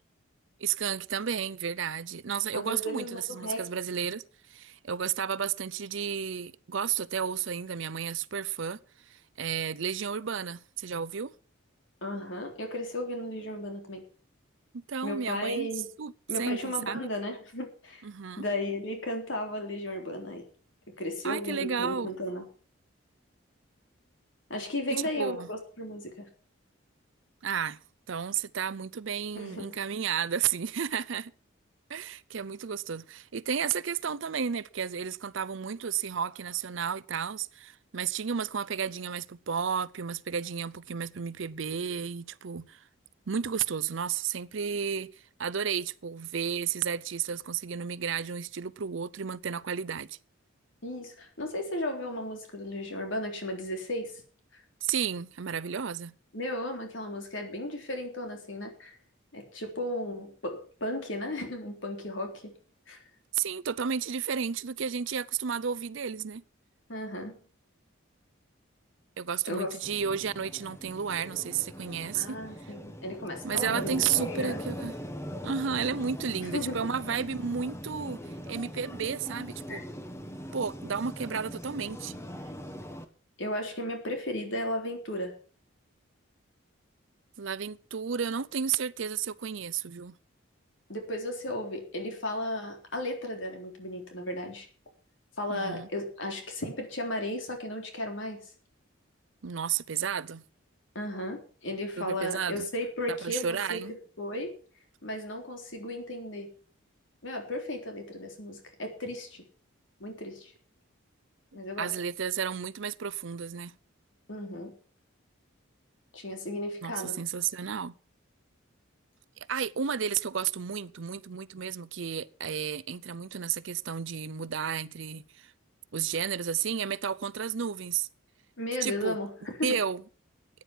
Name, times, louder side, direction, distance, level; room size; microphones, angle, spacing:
voice 1, 0.6-4.2 4.5-8.8 9.1-11.3 14.7-15.7 16.0-16.1 16.4-17.0 18.0-18.5 21.2-22.1 24.9-25.5 27.4-27.8 28.1-31.3 31.9-42.8 43.3-45.1 45.4-50.2 54.8-56.1 63.3-66.4 69.2-72.4 73.4-74.9 75.4-78.2 78.5-79.8 80.5-82.1 87.4-90.2 95.5-95.9 99.4-100.4 102.0-102.7 103.1-103.9 111.8-113.7 116.8-117.9 119.5-125.5 125.9-128.1 128.8-129.2 129.6-130.0, right 7 dB, 65° right, 0.6 m, -32 dB
voice 2, 2.5-3.6 12.0-14.0 15.0-15.9 16.3-18.1 18.4-20.5 21.0-22.5 24.5-26.3 29.3-29.8 50.8-54.2 54.5-54.6 56.3-59.0 59.3-62.5 62.9-63.0 66.9-67.4 69.5-69.8 72.1-74.6 76.4-76.8 79.7-79.8 81.3-81.4 83.4-85.3 90.9-94.7 95.4-98.5 101.0-103.8 104.2-104.6 105.0-106.5 107.2-109.4 110.0-110.5 111.5-111.9 114.3-114.7 116.1-117.2 128.6-129.8, left 1 dB, 65° left, 3.8 m, -35 dB
sound 1, 69.8-83.1, equal, 15° left, 1.1 m, -41 dB
14.0 x 9.7 x 6.1 m
head